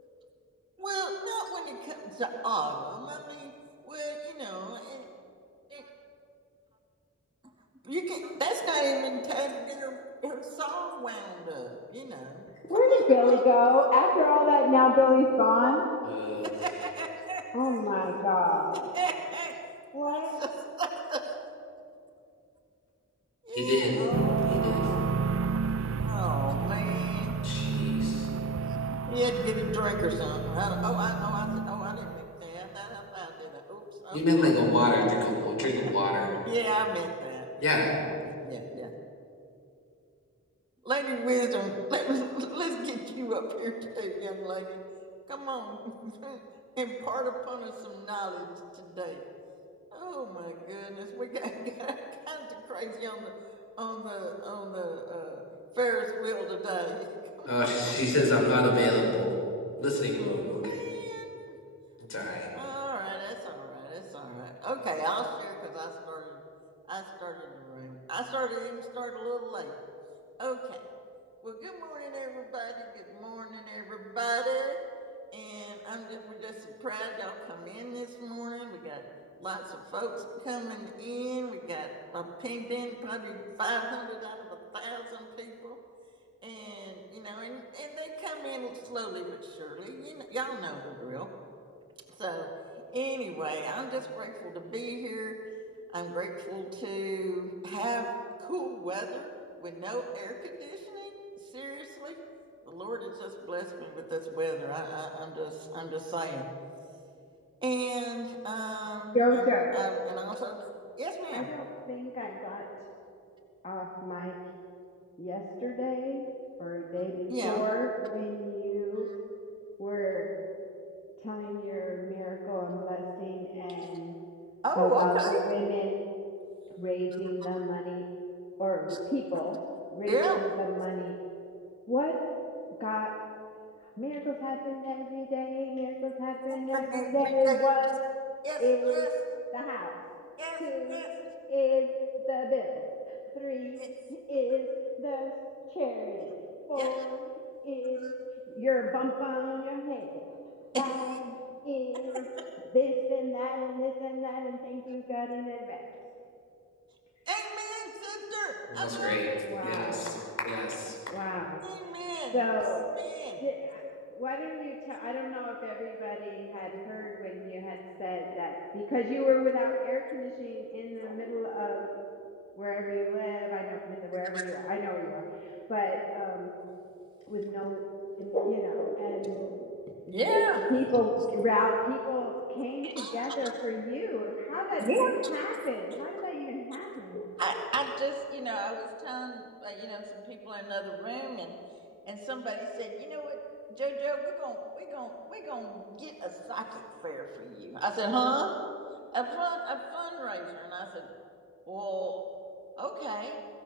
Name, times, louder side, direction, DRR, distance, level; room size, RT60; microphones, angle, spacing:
voice 1, 0.8-3.5 3.8-5.0 5.7-5.8 7.8-10.0 10.2-12.5 12.9-13.4 16.4-17.8 18.9-19.6 20.0-20.5 20.8-21.2 23.4-24.0 26.0-27.3 28.7-34.6 35.8-35.9 36.4-37.9 38.2-38.9 40.8-44.8 45.3-46.4 46.8-49.2 49.9-52.0 52.3-53.3 53.8-55.4 55.8-57.1 57.4-57.9 60.2-61.6 62.5-66.4 66.9-69.7 70.4-70.8 71.4-74.8 75.3-79.0 79.4-85.8 86.4-91.3 92.2-92.5 92.9-95.4 95.9-98.1 98.4-99.3 99.6-101.2 101.5-102.2 102.7-106.5 107.6-110.6 111.0-111.5 117.3-117.7 118.9-119.2 124.6-125.4 128.9-129.0 130.1-130.4 136.5-137.7 138.4-139.1 140.4-140.6 140.9-141.1 143.8-143.9 146.7-147.0 148.0-148.1 150.7-151.2 152.1-152.5 157.3-159.4 161.6-162.4 162.6-163.4 174.2-174.4 180.1-180.6 182.8-183.4 184.8-185.4 186.7-186.8 187.4-191.5 192.1-193.4 193.8-198.6 199.1-201.1 201.7-202.2 202.8-203.4, right 2 dB, 25° right, 3 dB, 2.0 m, -35 dB
voice 2, 12.7-15.8 17.5-19.0 19.9-20.3 23.9-25.3 109.1-109.7 111.3-112.6 113.6-114.4 115.2-116.3 116.6-119.1 119.8-120.3 121.2-124.1 124.8-126.0 126.8-128.0 128.6-129.6 129.9-131.1 131.9-132.2 132.8-133.1 134.0-137.9 138.6-139.0 139.5-139.9 140.6-141.0 141.5-141.9 142.3-142.7 143.1-143.8 144.3-144.7 145.0-145.3 145.7-146.3 146.7-147.2 147.6-148.1 148.5-150.2 150.7-151.4 151.6-152.2 152.7-155.8 159.4-160.0 161.1-161.6 162.3-162.8 163.4-163.8 164.1-171.9 172.6-176.6 177.3-177.8 178.2-179.8 180.2-180.4 180.7-187.6, left 2 dB, 30° left, 0 dB, 1.8 m, -30 dB
voice 3, 16.0-16.5 23.6-24.0 24.5-24.9 27.4-28.3 34.1-36.3 37.6-37.9 57.5-59.3 59.8-60.8 62.1-62.5 158.7-159.3 159.6-160.1 160.4-160.9, left 1 dB, 70° left, 0 dB, 5.3 m, -27 dB
sound 1, 24.1-32.3, right 5 dB, 75° right, 0.5 m, -30 dB
24.0 x 16.0 x 6.9 m, 2.6 s
head